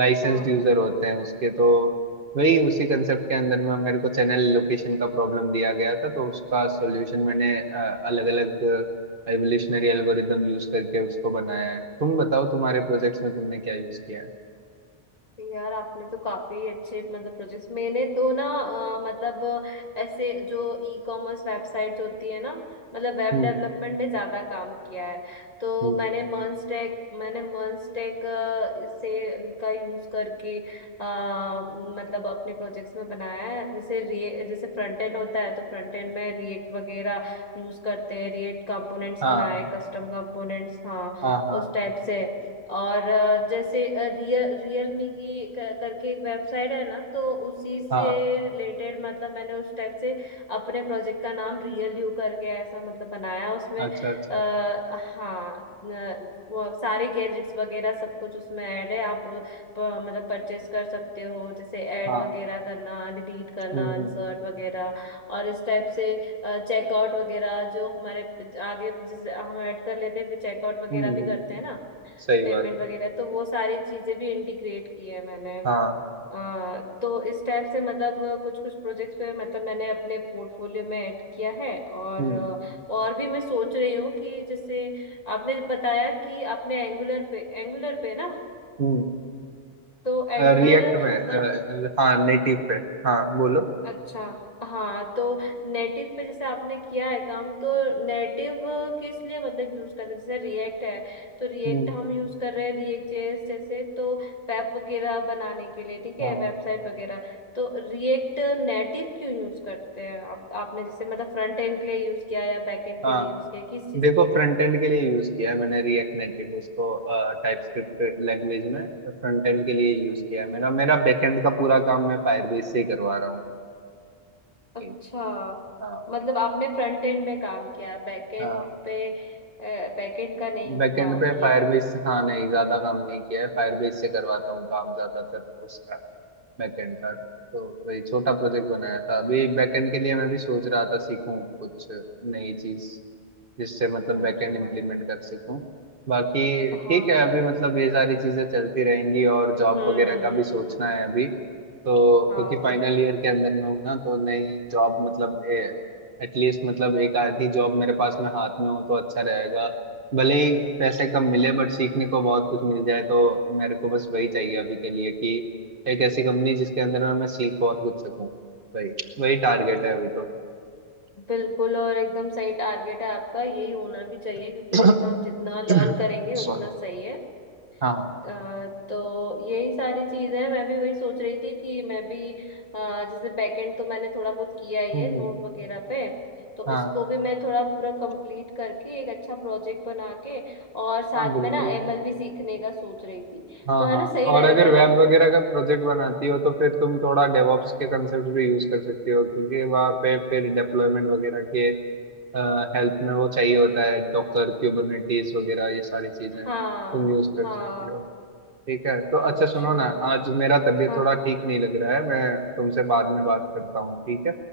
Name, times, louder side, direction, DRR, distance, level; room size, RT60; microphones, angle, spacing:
voice 1, 0.0-1.9 2.3-8.9 9.3-14.3 23.3-23.5 25.8-26.0 39.2-39.7 41.2-41.7 47.9-48.2 53.8-54.4 62.1-62.3 63.7-64.1 70.9-71.4 72.3-72.6 75.6-76.0 82.2-82.4 88.8-89.1 90.4-93.7 101.6-101.9 106.2-106.5 113.0-113.3 113.9-123.4 124.8-124.9 125.8-126.0 128.4-128.7 130.7-135.4 135.7-136.0 136.6-137.2 137.5-143.0 143.6-145.6 146.1-151.3 151.8-155.8 156.2-159.7 160.1-165.4 165.9-167.9 168.2-168.3 168.7-170.3 174.7-175.1 175.7-175.9 176.4-176.6 177.8-178.1 184.9-185.3 186.7-186.9 191.1-191.8 193.7-201.8 202.3-206.5 206.9-207.5 207.8-208.0 208.7-214.3, right 2 dB, 50° right, 6 dB, 1.2 m, -23 dB
voice 2, 15.4-22.6 22.9-41.2 41.5-42.3 42.7-72.1 72.4-75.7 76.3-88.4 90.0-90.9 91.3-91.5 93.8-114.0 114.3-114.5 124.7-125.6 126.1-131.7 144.2-144.8 146.7-147.2 149.7-150.8 152.3-152.6 171.2-177.2 178.2-186.2 186.6-195.0 206.4-208.0 209.2-209.4 209.7-210.0 210.9-211.1, left 2 dB, 35° left, 2 dB, 2.0 m, -29 dB
20.5 x 14.5 x 9.8 m, 2.2 s
omnidirectional pair, 1.2 m